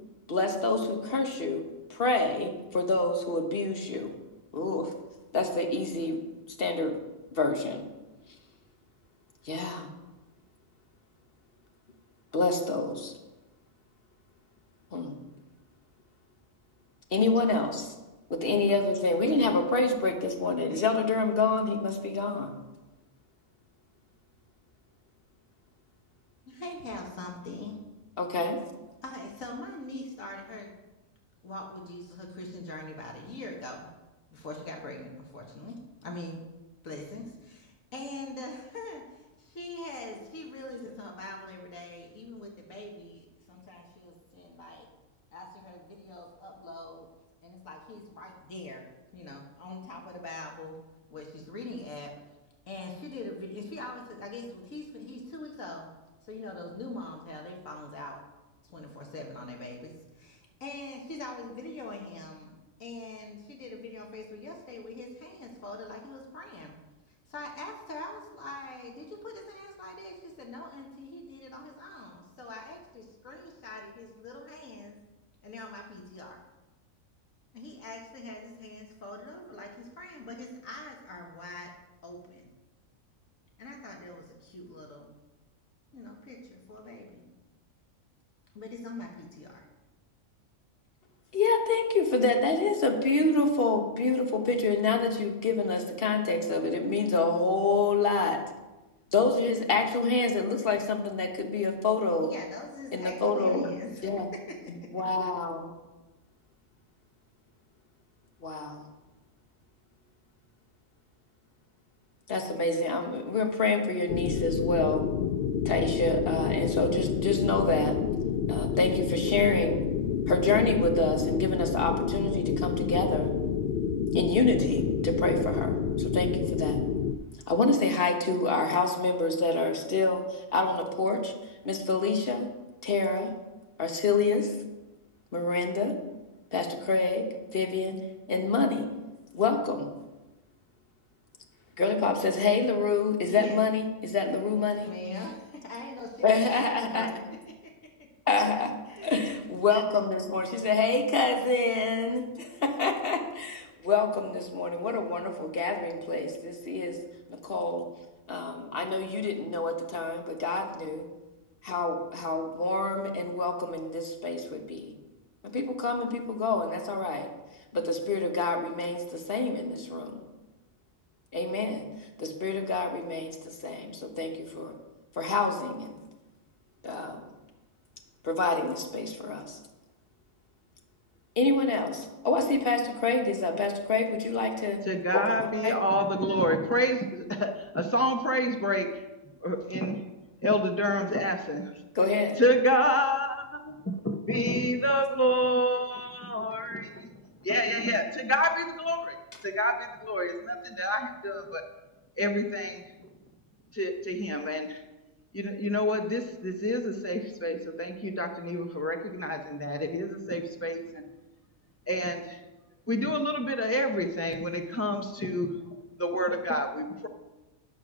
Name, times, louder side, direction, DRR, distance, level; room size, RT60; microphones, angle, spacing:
voice 1, 0.3-1.6 1.9-4.1 4.5-4.9 5.3-6.2 6.6-7.0 7.3-7.8 9.4-9.9 12.3-13.1 14.9-15.2 17.1-17.9 18.3-22.5 28.2-28.6 91.3-98.4 99.1-102.3 102.9-103.7 104.0-104.3 104.7-105.7 108.4-108.9 112.3-115.0 115.6-118.0 118.5-119.8 120.3-123.3 124.1-126.8 127.5-131.3 131.6-132.5 132.8-133.3 133.8-134.5 135.3-136.0 136.5-138.0 138.3-138.9 139.3-139.9 141.8-144.9 146.2-147.1 148.3-148.7 149.0-157.0 157.3-157.9 158.3-161.0 161.6-164.9 165.4-167.3 167.7-170.2 171.3-171.8 172.2-174.7 175.2-175.9 176.8-177.2 178.2-179.6 181.4-184.8 185.1-185.8 191.9-192.4, left 3 dB, 45° left, 4 dB, 1.3 m, -27 dB
voice 2, 26.5-27.8 29.0-30.7 31.4-33.9 34.3-36.4 36.8-44.9 45.3-47.1 47.4-48.8 49.1-50.8 51.1-52.1 52.7-55.9 56.2-58.2 58.6-62.5 62.8-66.7 67.3-74.9 75.4-76.4 77.5-81.7 82.0-82.5 83.6-85.1 85.9-87.3 88.5-89.7 102.2-105.0 143.2-143.6 144.3-144.4 144.7-147.2 147.6-147.7 148.0-148.1 148.9-149.1, left 2 dB, 85° left, 2 dB, 1.7 m, -42 dB
sound 1, 114.1-127.2, left 7 dB, 65° left, 0.6 m, -29 dB
voice 3, 184.9-187.5 187.7-188.9 189.4-190.0 190.4-191.7 192.4-197.1 197.4-199.2 199.4-201.6 202.2-202.8 203.7-204.8 205.3-211.0 211.9-212.4 212.9-215.5 216.0-217.1, equal, 15° left, 4 dB, 0.6 m, -28 dB
10.0 x 6.3 x 6.1 m, 1.1 s
omnidirectional pair, 1.4 m